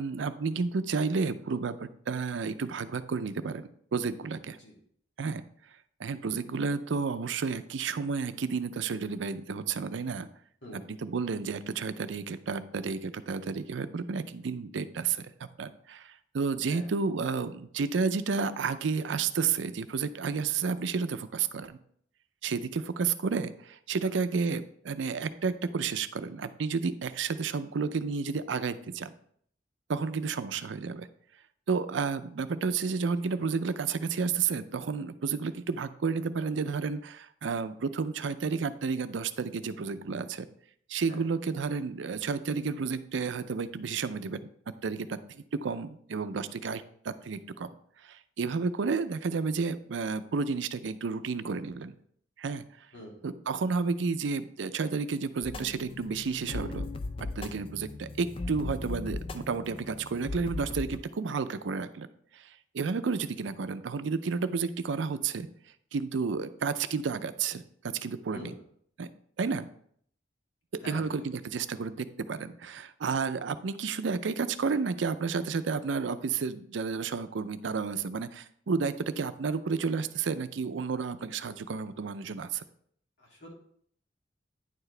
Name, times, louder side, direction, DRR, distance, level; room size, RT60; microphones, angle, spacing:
voice 1, 0.0-4.6 5.2-5.4 6.0-10.3 10.7-21.8 22.4-29.1 29.9-31.1 31.7-40.5 40.9-44.5 44.8-47.8 48.0-51.9 52.4-52.6 53.2-56.9 57.4-62.1 62.3-62.5 62.7-65.5 65.9-68.5 69.0-69.1 69.4-69.7 70.9-82.6, right 5 dB, 80° right, 12 dB, 0.5 m, -31 dB
sound 1, 55.4-61.0, left 2 dB, 30° left, 0.4 m, -38 dB
voice 2, 68.3-68.6 70.8-71.3 83.2-83.5, left 1 dB, 80° left, -2 dB, 2.3 m, -46 dB
9.7 x 4.7 x 3.3 m, 0.63 s
head